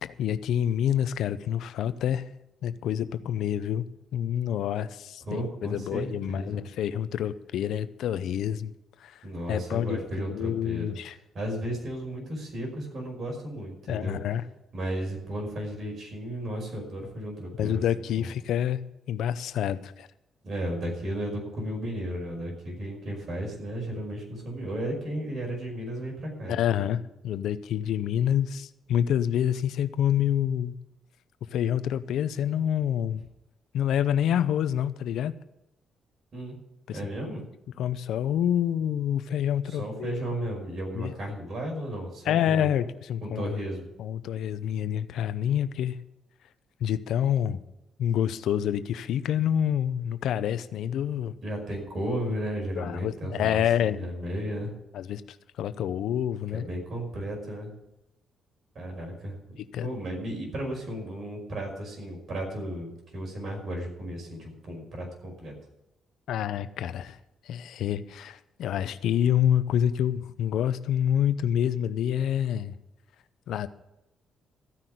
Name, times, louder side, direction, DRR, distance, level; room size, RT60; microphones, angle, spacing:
voice 1, 0.0-2.3 2.6-3.8 4.1-8.7 9.0-11.1 13.9-14.4 17.6-18.8 19.1-20.1 26.5-30.8 31.5-33.2 33.7-35.3 36.9-37.0 37.8-40.2 40.9-41.1 42.2-43.5 44.0-46.0 46.8-47.6 48.0-51.3 52.8-54.1 54.9-55.2 55.6-56.7 59.7-59.9 66.3-67.2 67.5-72.7 73.5-73.7, left 10 dB, 80° left, 14 dB, 0.7 m, -27 dB
voice 2, 5.3-6.6 9.2-11.0 11.3-14.2 14.7-17.8 18.2-18.3 20.4-26.6 36.3-36.6 36.9-37.4 39.6-42.7 43.2-43.9 51.4-54.7 56.5-57.7 58.8-59.4 59.8-65.5, right 1 dB, 50° right, 0 dB, 5.3 m, -34 dB
14.5 x 5.9 x 9.3 m, 0.90 s
cardioid pair, 90°, 0 cm